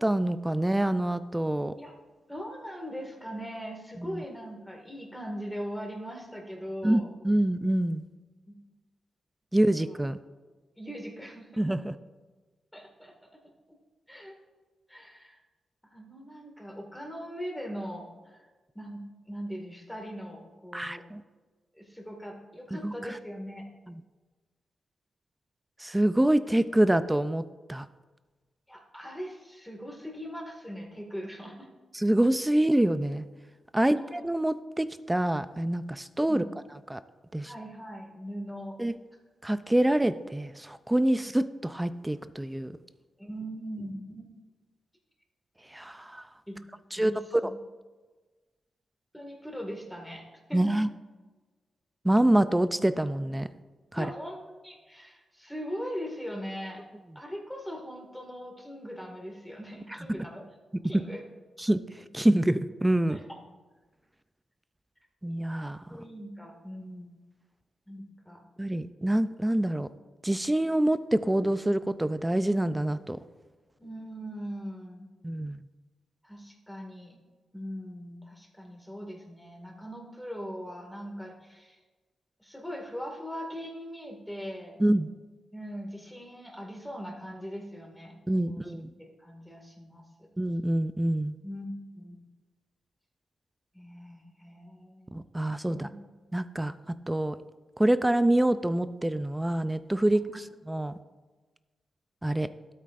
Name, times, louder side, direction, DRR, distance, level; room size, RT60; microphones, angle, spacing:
voice 1, 0.0-1.7 4.0-4.2 6.8-8.0 9.5-10.2 11.6-11.9 20.7-21.2 22.7-22.9 23.9-24.0 25.8-27.4 27.7-27.9 31.9-33.2 33.7-36.4 36.9-37.0 37.3-37.5 38.8-38.9 39.4-42.8 45.7-46.2 46.9-47.1 47.4-47.5 50.5-50.9 52.0-53.5 53.9-54.1 61.6-63.2 65.2-66.0 68.6-69.9 70.2-73.2 75.2-75.6 84.8-85.1 88.3-88.9 90.4-91.4 95.1-95.9 96.3-96.7 97.1-97.4 97.8-100.9 102.2-102.5, right 1 dB, 10° right, 13 dB, 0.4 m, -26 dB
voice 2, 2.3-7.1 8.5-8.6 9.8-10.0 10.8-11.6 12.7-13.8 14.1-14.3 14.9-15.4 15.9-18.5 18.7-21.0 21.7-23.6 28.7-31.7 33.8-34.2 36.3-36.5 37.4-38.8 43.2-44.3 46.5-46.6 46.9-47.5 49.1-50.2 50.5-50.8 54.0-56.8 57.2-60.5 60.8-61.2 63.1-63.4 65.9-67.1 67.9-68.4 73.8-75.1 76.2-77.2 77.5-81.8 82.4-84.8 85.5-88.1 88.5-90.3 91.4-92.2 93.7-95.1 95.7-95.9, equal, 5° left, 1 dB, 2.0 m, -40 dB
12.5 x 8.6 x 2.5 m, 1.3 s
cardioid pair, 75°, 0 cm